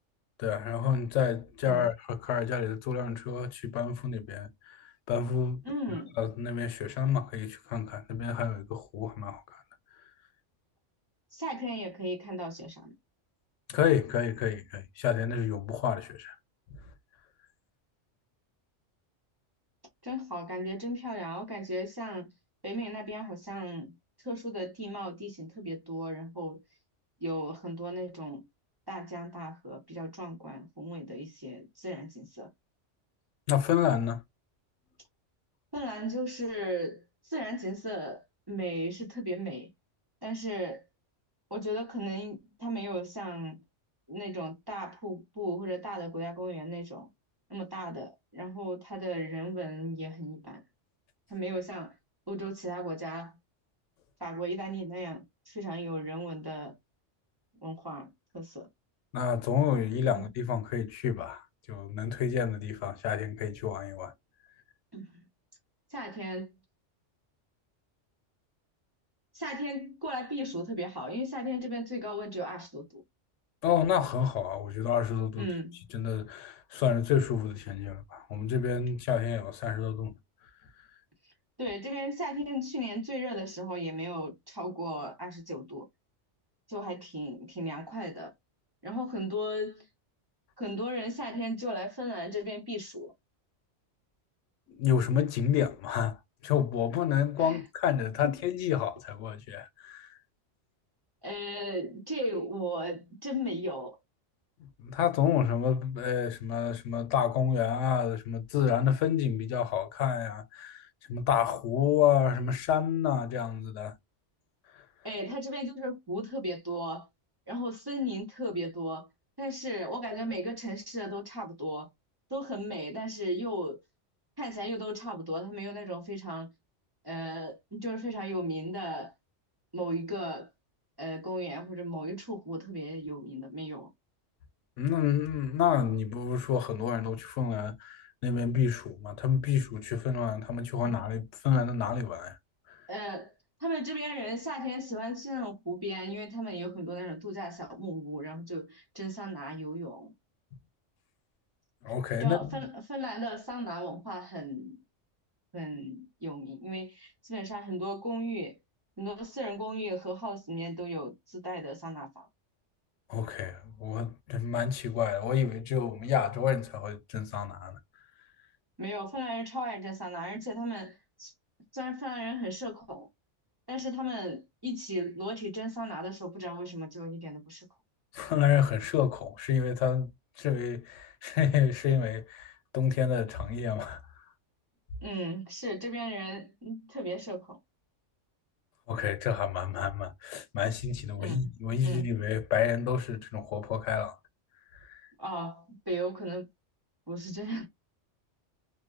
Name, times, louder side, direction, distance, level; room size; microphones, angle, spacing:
voice 1, 0.4-4.8 5.1-5.6 6.2-9.6 13.7-16.4 33.5-34.2 59.1-64.1 73.6-75.5 75.9-80.1 94.7-96.2 96.4-100.1 104.6-113.9 134.8-142.4 142.7-142.8 151.8-152.6 163.1-167.8 178.1-180.1 180.4-184.0 188.9-194.2 194.9-195.0, left 8 dB, 90° left, 0.9 m, -29 dB
voice 2, 5.6-6.2 11.3-12.9 20.0-22.3 22.6-24.0 24.2-26.6 27.2-28.5 28.9-32.5 35.7-37.0 37.3-39.7 40.2-40.8 41.5-43.6 44.1-47.1 47.5-50.6 51.3-51.9 52.3-53.4 54.2-56.7 57.6-58.1 58.3-58.7 60.1-60.2 64.9-65.2 65.9-66.6 69.3-73.0 75.4-75.8 81.6-85.9 86.7-88.3 88.8-89.8 90.6-93.1 97.4-97.6 98.2-98.4 101.2-104.0 115.0-117.1 117.5-119.1 119.4-121.9 122.3-123.8 124.4-126.5 127.0-129.1 129.7-130.5 131.0-133.9 140.8-140.9 142.9-143.3 143.6-150.1 152.2-154.8 155.5-158.6 159.0-162.3 168.8-171.3 171.7-173.1 173.7-177.7 185.0-187.6 191.2-191.5 191.8-192.1 195.2-196.5 197.1-197.7, equal, 25° right, 0.7 m, -36 dB
2.6 x 2.0 x 2.3 m
omnidirectional pair, 1.2 m